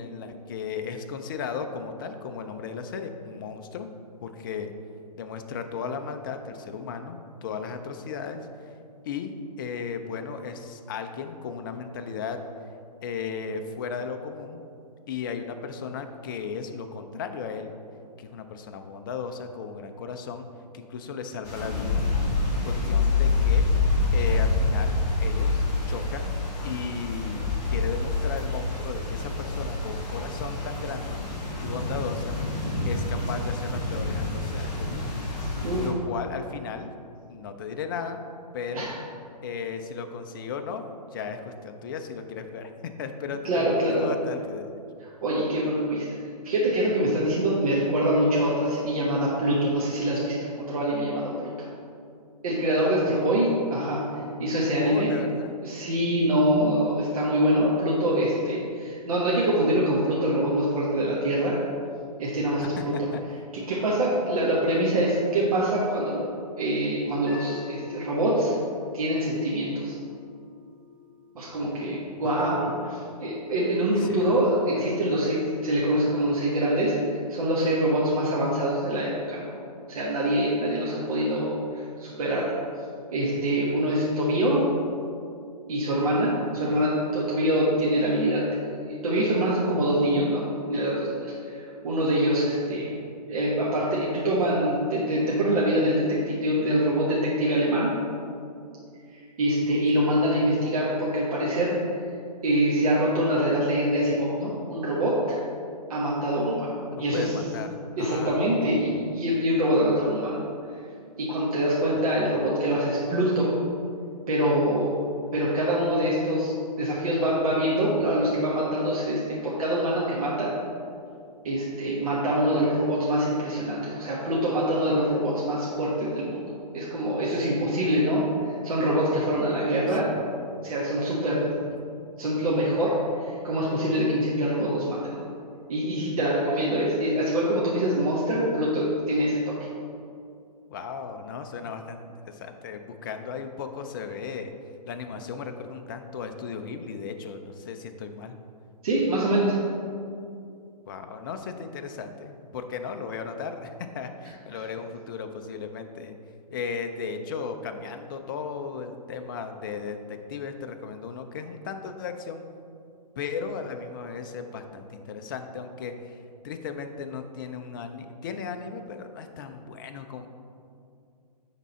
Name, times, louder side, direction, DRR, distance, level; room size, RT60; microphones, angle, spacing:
voice 1, 0.0-3.9 4.2-4.7 5.2-8.7 9.0-12.4 13.0-14.6 15.1-17.7 18.2-20.5 20.7-22.0 22.6-23.7 24.1-27.4 27.7-31.2 31.6-32.4 32.8-35.2 35.8-36.9 37.3-38.3 38.5-38.9 39.4-42.7 43.0-44.8 53.1-53.2 53.5-53.6 54.8-55.5 62.6-63.2 71.6-72.7 74.0-74.3 86.7-86.9 92.7-93.0 100.0-100.1 106.9-107.7 108.0-108.9 111.9-112.4 122.8-122.9 129.9-130.1 140.7-144.5 144.9-148.4 150.9-156.2 156.5-162.4 163.2-166.2 166.4-170.3, left 6 dB, 30° left, 7 dB, 0.5 m, -36 dB
sound 1, 21.4-35.9, left 3 dB, 15° left, 1.7 m, -27 dB
voice 2, 43.4-44.0 45.0-46.2 46.4-51.3 52.4-54.0 54.4-55.1 55.6-61.6 62.2-62.9 63.5-66.2 66.6-68.5 68.9-69.9 71.3-79.5 79.9-82.5 83.1-84.7 85.7-88.5 88.9-93.0 93.3-97.9 99.4-101.7 102.4-105.4 105.9-106.7 107.0-107.3 108.0-110.5 111.2-113.5 114.3-115.0 115.3-120.5 121.4-130.1 130.6-131.5 132.2-135.2 135.7-139.5 148.8-149.6, right 1 dB, 60° right, -6 dB, 1.3 m, -25 dB
sound 2, 67.3-73.4, left 3 dB, 20° right, 1.0 m, -47 dB
9.8 x 3.7 x 4.1 m, 2.4 s
hypercardioid pair, 150°, 21 cm